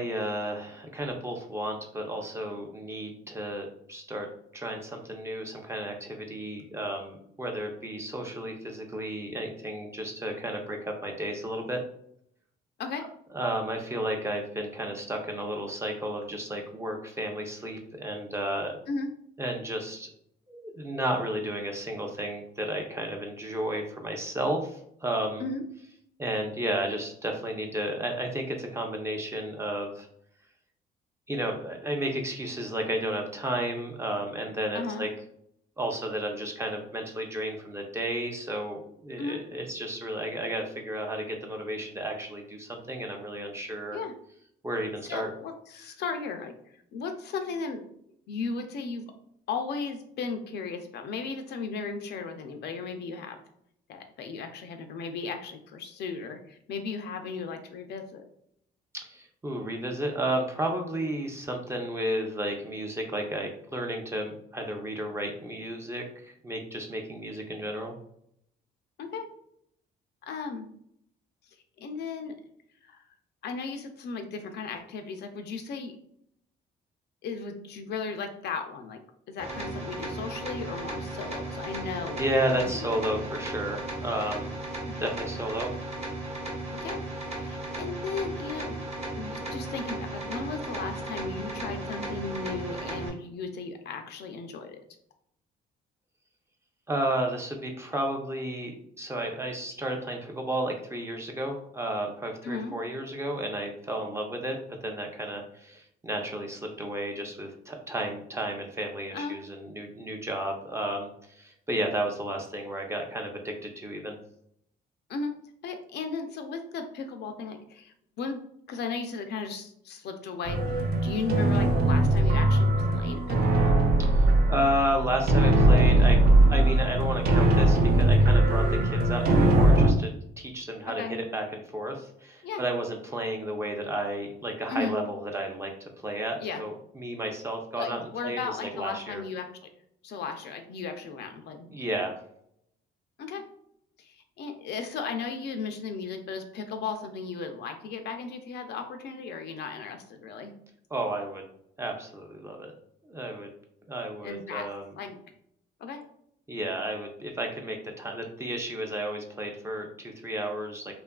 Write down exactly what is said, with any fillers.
I, uh, I kind of both want, but also need to start trying something new, some kind of activity, um, whether it be socially, physically, anything, just to kind of break up my days a little bit. Okay. Um, I feel like I've been kind of stuck in a little cycle of just like work, family, sleep, and uh, Mhm. and just not really doing a single thing that I kind of enjoy for myself. Um, Mhm. and yeah, I just definitely need to. I, I think it's a combination of you know, I I make excuses like I don't have time, um, and then it's Uh-huh. like also that I'm just kind of mentally drained from the day. So Mhm. it, it's just really I, I got to figure out how to get the motivation to actually do something, and I'm really unsure Yeah. where to even So start. let's start here. Like, what's something that you would say you've always been curious about? Maybe if it's something you've never even shared with anybody, or maybe you have that, but you actually have never maybe actually pursued, or maybe you have and you'd like to revisit. Ooh, revisit. Uh, probably something with like music, like I learning to either read or write music, make just making music in general. Okay. Um, and then I know you said some like different kind of activities. Like, would you say is would you rather like that one? Like, is that kind of something you do socially or more solo? So I know. Yeah, that's solo for sure. Um, definitely solo. Okay. And then, you know, y- just thinking back, like, when was the last time you tried something new and you would say you actually enjoyed it? Uh, this would be probably so I, I started playing pickleball like three years ago, um, probably three or Mhm. four years ago, and I fell in love with it. But then that kind of naturally slipped away just with t- time, time and family Uh-huh. issues and new new job. Um, but yeah, that was the last thing where I got kind of addicted to even. Mhm. Okay, and then so with the pickleball thing, like, when, because I know you said it kinda just slipped away. Do you remember, like, the last time you actually played pickleball? Uh, last time I played, I I mean I don't want to count this because I kind of brought the kids out to it more just to teach them how to Okay. hit it back and forth, Yeah. but I wasn't playing the way that I like a high Mhm. level that I like to play at. Yeah. So me myself But, gone like, out and what played about, was like, like the last last time year. you actually so last year, like, you actually went out and played? Yeah. Okay. And, eh, so I know you had mentioned the music, but is pickleball something you would like to get back into if you had the opportunity, or are you not interested really? Oh, I would absolutely love it. I would I Is would that um like okay. yeah, I would if I could make the time. The, the issue is I always played for two three hours like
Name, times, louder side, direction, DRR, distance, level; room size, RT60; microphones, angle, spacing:
voice 1, 0.0-4.3 4.5-11.8 13.3-18.8 19.4-20.1 20.5-25.4 26.2-30.1 31.3-35.1 35.8-44.0 44.6-45.3 58.9-67.9 82.2-84.5 85.0-85.7 96.9-104.6 104.8-114.2 124.1-126.2 126.5-130.1 130.4-139.2 141.7-142.1 150.9-151.4 151.8-152.7 153.0-153.5 153.9-154.8 156.5-160.9, right 1 dB, 15° right, 2 dB, 0.5 m, -32 dB
voice 2, 12.8-13.1 18.9-19.1 25.4-25.6 34.7-35.0 39.2-39.4 43.9-44.1 45.1-47.8 48.3-49.1 49.5-53.4 53.9-58.2 69.0-69.3 70.2-70.7 71.8-72.3 72.8-73.0 73.4-76.0 77.2-79.0 79.3-83.3 84.9-85.2 86.7-87.0 87.3-88.8 89.1-94.8 102.4-102.8 109.1-109.4 115.1-115.3 115.6-118.4 118.7-123.8 131.0-131.2 132.4-132.6 134.7-135.0 136.4-136.6 137.8-139.5 140.0-141.7 143.2-143.5 144.0-150.5 154.2-155.2 155.8-156.0, left 5 dB, 65° left, 6 dB, 0.4 m, -36 dB
sound 1, 79.4-93.1, right 2 dB, 35° right, 0.9 m, -36 dB
Battle - Cinematic soundtrack music atmo background, 120.5-129.9, right 1 dB, 60° right, 0.5 m, -21 dB
2.6 x 2.4 x 2.2 m, 0.70 s
cardioid pair, 90°, 18 cm